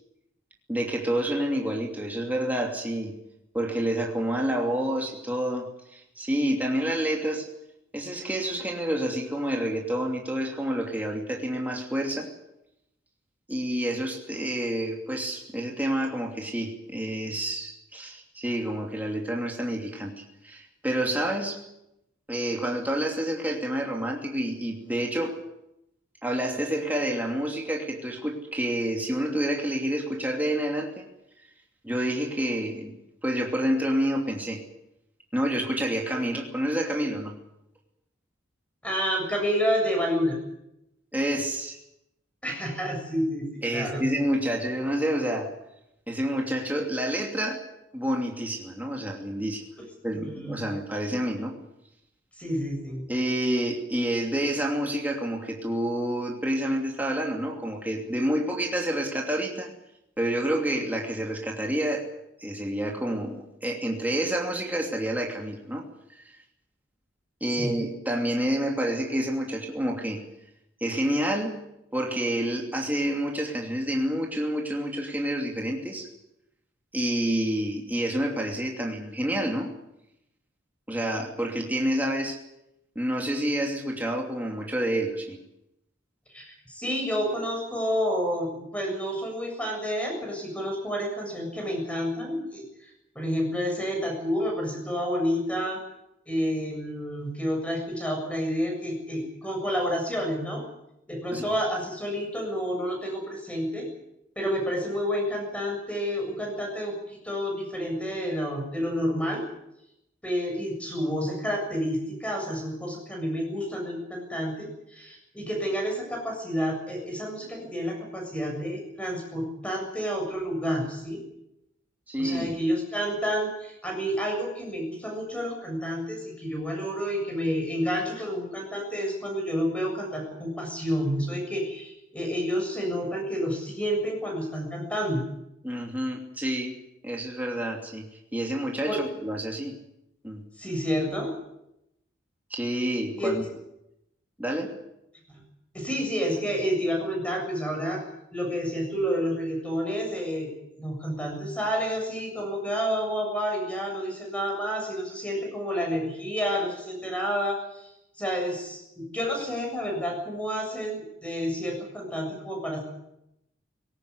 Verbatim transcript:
De que todos suenan igualito, eso es verdad, sí, porque les acomodan la voz y todo. Sí, también las letras, es, es que esos géneros así como de reggaetón y todo es como lo que ahorita tiene más fuerza. Y esos, eh, pues, ese tema como que sí, es, sí, como que la letra no es tan edificante. Pero, ¿sabes? Eh, cuando tú hablaste acerca del tema de romántico y, y de hecho hablaste acerca de la música que tú escu- que si uno tuviera que elegir escuchar de ahí en adelante, yo dije que, pues yo por dentro mío pensé, no, yo escucharía a Camilo. ¿Conoces a Camilo, no? Ah, Camilo de Baluna. Es, Sí, sí, sí, es que claro. ese muchacho, yo no sé, o sea, ese muchacho, la letra bonitísima, ¿no? O sea, lindísima. Pues, o sea, me parece a mí, ¿no? Sí, sí, sí. Eh, y es de esa música como que tú precisamente estabas hablando, ¿no? Como que de muy poquita se rescata ahorita, pero yo creo que la que se rescataría eh, sería como, eh, entre esa música estaría la de Camilo, ¿no? Sí. Y también eh, me parece que ese muchacho como que es genial porque él hace muchas canciones de muchos, muchos, muchos géneros diferentes y, y eso me parece también genial, ¿no? O sea, porque él tiene, ¿sabes? No sé si has escuchado como mucho de él, ¿o sí? Sí, yo conozco, pues no soy muy fan de él, pero sí conozco varias canciones que me encantan. Y, por ejemplo, ese de Tatú me parece toda bonita. Eh, ¿Qué otra he escuchado por ahí de él? Que, que- con colaboraciones, ¿no? De pronto a- así solito no, no lo tengo presente, pero me parece muy buen cantante, un cantante un poquito diferente de lo, de lo normal pe- y su voz es característica, o sea, son cosas que a mí me gustan de un cantante y que tengan esa capacidad, eh, esa música que tiene la capacidad de transportarte a otro lugar, ¿sí? O sea, de que Sí, ellos cantan, a mí algo que me gusta mucho de los cantantes y que yo valoro y que me engancho con un cantante es cuando yo los veo cantar con pasión, eso de que eh, ellos se notan que lo sienten cuando están cantando. ujú, sí, eso es verdad, sí. Y ese muchacho Por, lo hace así. Mm. sí, ¿cierto? Sí, cuando... Es, Dale. Sí, sí, es que eh, te iba a comentar, pues ahora lo que decías tú, lo de los reggaetones, eh, los cantantes salen así como que ah, guau, guau, guau, y ya no dicen nada más y no se siente como la energía, no se siente nada. O sea, es, yo no sé la verdad cómo hacen de ciertos cantantes como para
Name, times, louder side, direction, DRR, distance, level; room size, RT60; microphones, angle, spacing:
voice 1, 0.7-3.1 3.5-7.5 7.9-12.3 13.5-20.1 20.4-21.6 22.3-25.4 26.2-31.0 31.8-32.9 33.2-34.6 35.3-37.3 41.1-41.8 43.6-45.5 46.1-47.6 47.9-49.6 50.0-51.5 53.1-59.7 60.2-62.0 62.4-65.8 67.4-70.2 70.8-71.5 71.9-76.1 76.9-79.7 80.9-82.4 82.9-85.4 101.3-101.4 122.1-122.5 135.6-136.7 137.0-138.0 138.3-139.7 140.2-140.4 142.5-143.4 144.4-144.7, right 1 dB, 10° right, 0 dB, 2.8 m, -28 dB
voice 2, 38.8-40.4 42.4-44.1 50.2-50.6 52.4-53.0 67.6-67.7 86.3-95.8 96.3-100.6 101.1-103.9 104.4-109.4 110.2-121.2 122.2-135.2 138.9-139.0 140.6-141.3 143.2-143.3 145.3-145.4 145.7-148.0 148.3-150.5 150.8-157.9 158.2-162.8, equal, 5° left, 1 dB, 7.5 m, -29 dB
19.5 x 17.0 x 9.8 m, 0.85 s
head